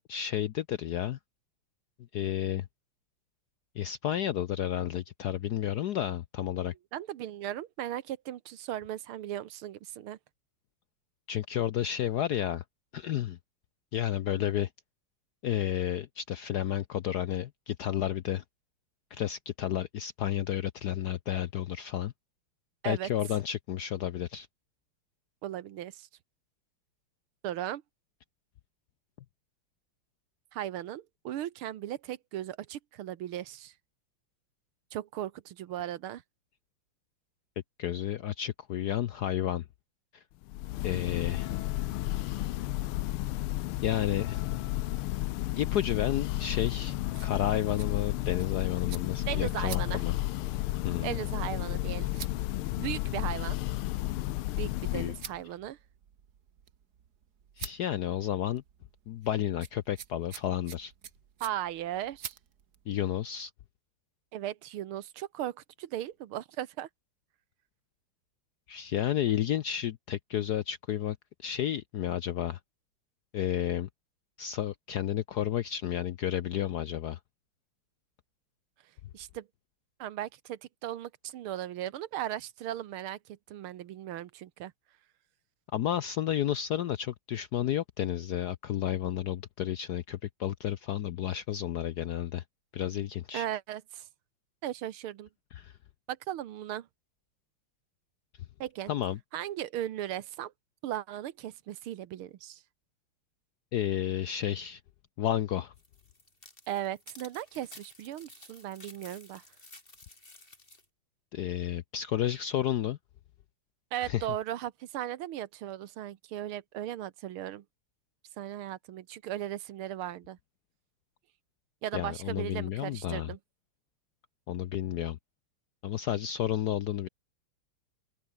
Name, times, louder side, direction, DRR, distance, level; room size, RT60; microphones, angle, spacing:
voice 1, 0.1-1.2 2.1-2.7 3.7-6.7 11.3-12.6 12.9-13.4 13.9-14.7 15.4-18.4 19.1-22.1 22.8-24.5 37.8-39.7 40.1-40.2 40.8-41.6 43.8-44.5 45.6-47.0 47.2-50.2 50.8-51.2 54.9-55.1 57.6-58.6 59.1-60.9 62.9-63.5 68.7-72.6 73.3-73.9 74.4-77.2 85.7-92.4 92.7-93.5 95.6-95.7 98.9-99.2 103.7-104.8 105.2-105.7 111.3-113.0 114.0-114.2 121.9-123.3 124.5-125.2 125.8-127.1, left 11 dB, 70° left, 0.9 m, -31 dB
voice 2, 6.9-10.2 22.8-23.1 25.4-26.1 27.4-27.8 30.5-33.7 34.9-36.2 49.2-50.0 51.0-52.2 52.8-53.6 54.6-55.8 61.4-62.4 64.3-66.9 79.1-79.5 80.0-84.7 93.3-94.1 94.6-95.3 96.1-96.9 98.6-98.9 99.3-100.5 100.8-102.6 106.7-109.4 113.9-117.6 118.4-120.4 121.8-123.4, right 12 dB, 75° right, 1.8 m, -37 dB
Church bell, 40.4-55.4, left 16 dB, 85° left, 1.6 m, -32 dB
sound 1, 47.0-62.9, right 8 dB, 50° right, 1.7 m, -50 dB
sound 2, 105.8-110.9, left 2 dB, 25° left, 4.6 m, -53 dB
open air
omnidirectional pair, 2.4 m